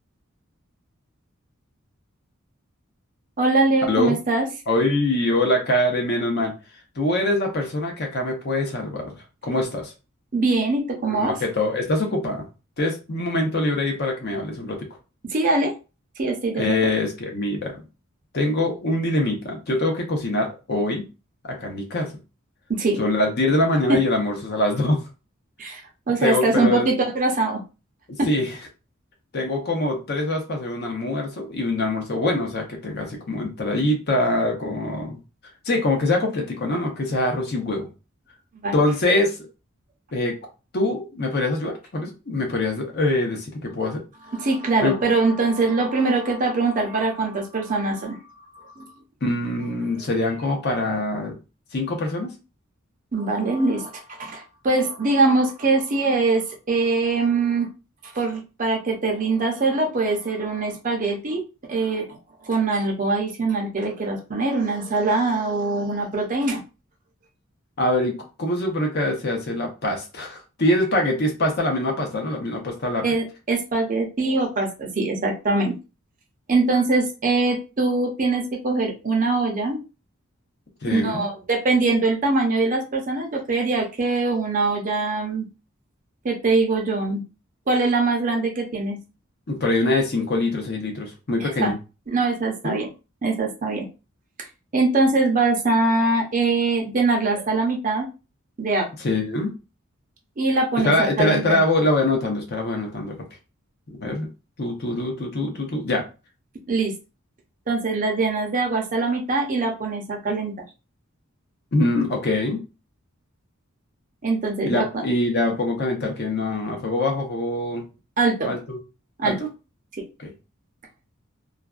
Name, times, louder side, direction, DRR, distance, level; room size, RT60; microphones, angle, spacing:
voice 1, 3.4-4.5 10.3-11.3 15.3-15.7 16.2-16.7 22.7-23.0 23.9-24.0 25.6-25.8 26.1-27.6 28.2-28.3 38.6-38.7 44.3-48.2 48.5-48.9 53.1-57.7 58.1-61.4 61.7-62.2 62.4-66.6 73.0-75.7 76.5-79.8 80.9-85.5 86.2-87.2 87.7-89.0 91.4-91.7 92.1-92.9 93.2-93.9 94.7-98.1 98.6-98.9 100.4-101.6 106.7-106.9 107.7-110.5 114.2-114.9 118.2-118.5 119.2-119.4, right 3 dB, 40° right, 1 dB, 0.6 m, -22 dB
voice 2, 4.7-6.5 7.0-9.2 9.4-9.9 11.1-12.4 12.8-14.8 16.6-17.8 18.3-21.0 21.4-22.1 23.0-25.0 26.2-26.9 28.3-28.5 29.3-35.2 35.6-37.9 38.7-39.4 40.1-40.3 40.7-44.0 44.8-45.0 49.2-51.3 51.7-52.3 67.8-73.0 80.8-81.3 89.5-91.7 92.6-92.8 99.0-99.5 100.8-103.1 104.0-104.3 104.6-106.0 111.7-112.6 114.6-117.9 118.5-118.8 119.2-119.5 120.2-120.3, left 2 dB, 50° left, 2 dB, 0.7 m, -24 dB
2.4 x 2.2 x 2.3 m, 0.30 s
head